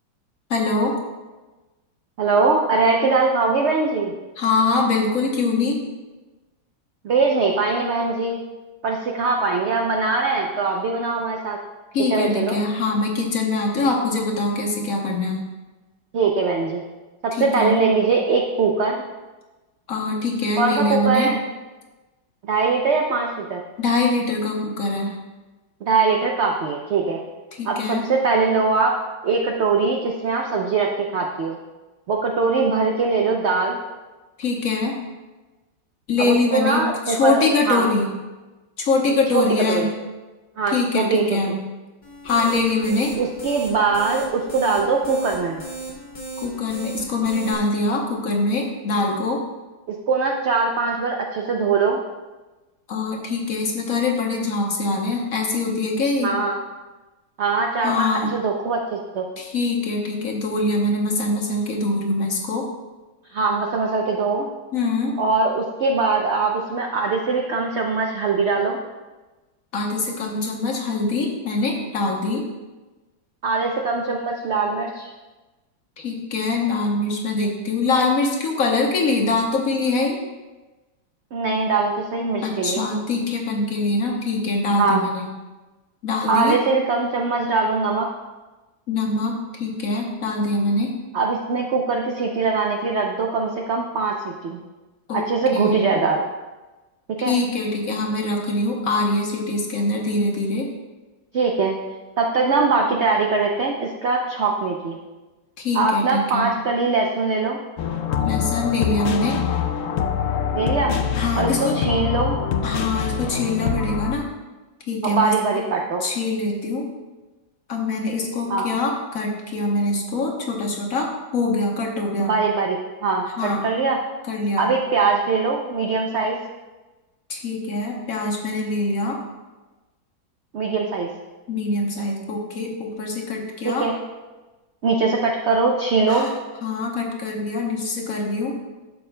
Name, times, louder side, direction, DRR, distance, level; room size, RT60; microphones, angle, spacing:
voice 1, 0.5-0.9 4.4-5.8 11.9-15.4 17.3-17.8 19.9-21.3 23.8-25.2 27.5-28.1 34.4-35.0 36.1-38.1 38.8-39.9 40.7-41.6 42.2-43.2 46.4-49.4 52.9-56.4 57.8-58.3 59.4-62.7 64.7-65.2 69.7-72.5 76.0-80.2 82.4-85.3 86.0-86.6 88.9-90.9 95.1-95.2 95.5-95.9 97.2-100.7 105.6-106.5 108.2-109.4 111.2-111.8 112.6-114.3 114.9-115.6 116.0-116.9 117.7-122.3 123.4-123.7 124.3-124.7 127.3-129.2 131.5-133.9 136.1-136.3 136.6-138.5, left 3 dB, 55° left, 0 dB, 1.3 m, -23 dB
voice 2, 2.2-4.2 7.0-8.4 8.8-11.6 12.1-12.6 16.1-16.8 17.2-19.1 20.6-21.4 22.4-23.6 25.8-27.2 27.7-28.9 29.2-31.6 32.1-33.8 36.2-37.9 39.3-39.9 40.6-41.4 43.2-45.6 50.1-52.0 56.2-56.6 57.4-59.2 63.3-64.5 65.2-68.8 73.4-75.1 81.3-82.9 84.8-85.0 86.3-88.1 91.1-94.6 95.1-96.2 97.2-97.3 101.3-101.8 102.2-105.0 105.7-107.6 110.5-111.0 111.4-112.4 115.0-116.0 118.5-118.7 122.2-124.0 124.6-126.4 130.5-131.1 133.6-133.9 134.8-136.3, right 4 dB, 80° right, 1 dB, 0.6 m, -21 dB
sound 1, 42.0-47.5, right 2 dB, 25° left, 1.7 m, -36 dB
sound 2, 107.8-114.2, left 7 dB, 80° left, 0.7 m, -24 dB
11.5 x 6.8 x 2.2 m, 1.2 s
omnidirectional pair, 1.9 m